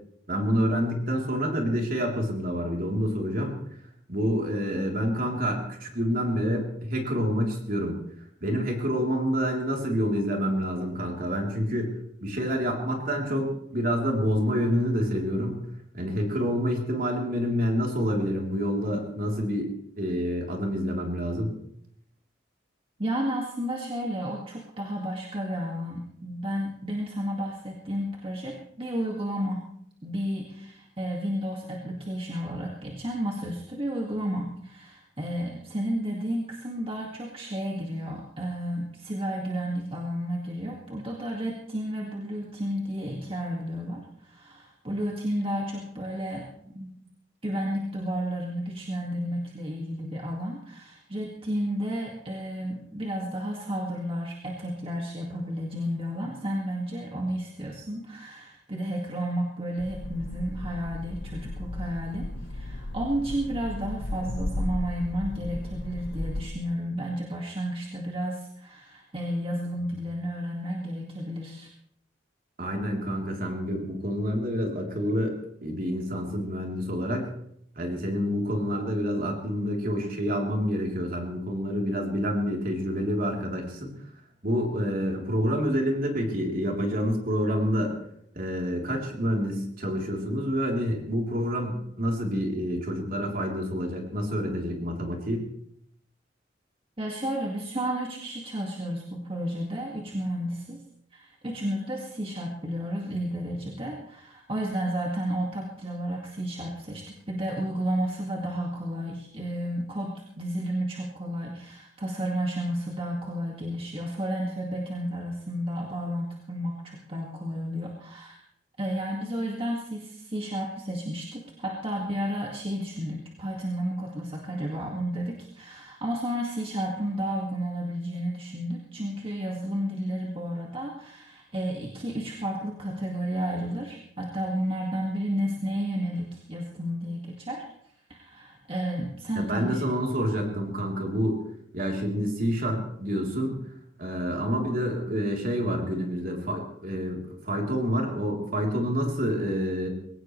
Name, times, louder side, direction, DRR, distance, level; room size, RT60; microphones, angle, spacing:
voice 1, 0.3-3.5 4.1-8.0 8.4-11.9 12.2-15.6 15.9-21.6 72.6-75.4 75.6-77.3 77.8-83.9 84.4-87.9 88.4-95.5 139.4-141.4 141.7-143.6 144.0-149.9, equal, 50° right, 0 dB, 3.6 m, -28 dB
voice 2, 23.0-29.6 30.0-47.0 47.4-71.7 97.0-100.8 101.1-118.4 118.8-137.7 138.1-139.8, equal, 30° right, -2 dB, 2.1 m, -32 dB
sound 1, 59.8-66.5, left 1 dB, 75° left, 1.0 m, -35 dB
21.5 x 18.0 x 3.3 m, 0.70 s
head